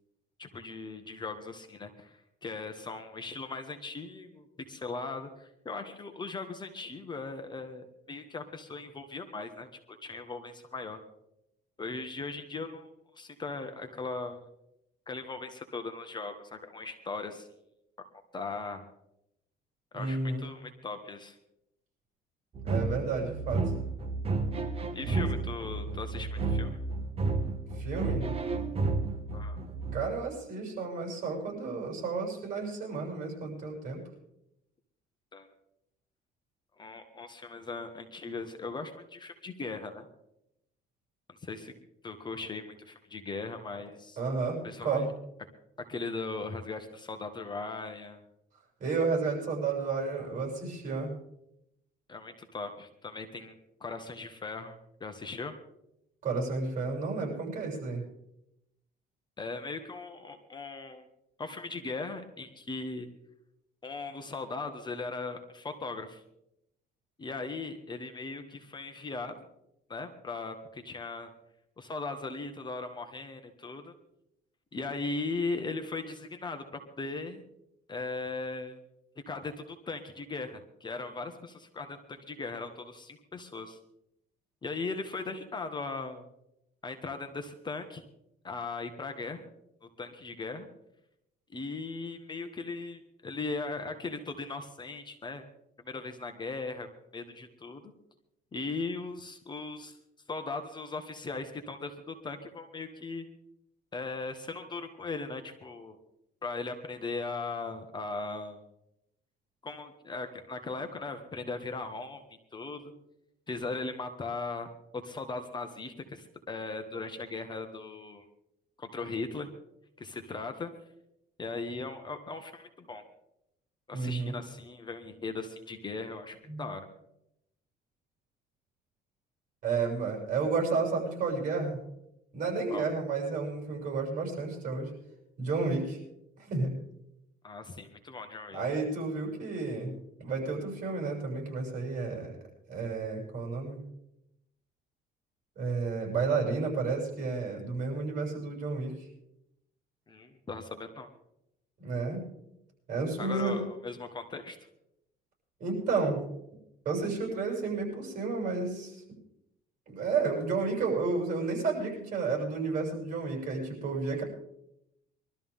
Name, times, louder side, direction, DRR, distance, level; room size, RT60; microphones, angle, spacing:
voice 1, 0.4-11.0 11.8-14.4 15.1-17.5 18.3-18.8 19.9-21.4 24.9-26.7 29.3-29.6 35.3-35.5 36.8-40.1 41.4-41.7 42.0-44.2 44.6-45.1 45.9-48.2 52.1-53.5 53.8-54.7 55.0-55.6 59.4-61.0 61.4-63.1 63.8-66.2 67.2-69.4 69.9-71.3 71.8-73.9 74.7-77.4 77.9-78.8 79.3-83.8 84.6-86.3 86.8-88.0 88.4-89.5 89.8-90.7 91.5-95.4 95.8-96.9 97.1-97.9 98.5-100.0 100.3-103.2 103.9-106.0 106.4-108.6 109.6-112.2 112.5-112.9 113.5-114.7 114.9-118.2 118.8-119.5 120.0-120.7 121.4-123.0 123.9-126.9 132.7-132.9 137.4-138.6 150.1-151.1 153.2-154.6, left 3 dB, 25° left, 6 dB, 1.4 m, -38 dB
voice 2, 19.9-20.5 22.6-23.7 25.0-25.1 27.7-28.3 29.9-34.0 44.2-45.1 48.8-51.1 56.2-58.0 123.9-124.4 126.5-126.7 129.6-131.8 132.3-134.9 135.4-136.0 136.4-136.7 138.5-139.9 140.2-142.3 142.7-143.8 145.6-149.0 151.8-152.3 152.9-153.6 155.6-156.2 156.9-159.0 159.9-164.2, right 4 dB, 50° right, 0 dB, 7.4 m, -31 dB
sound 1, 22.5-30.0, right 3 dB, 35° right, 1.7 m, -32 dB
22.5 x 13.0 x 3.7 m, 0.80 s
cardioid pair, 110°, 17 cm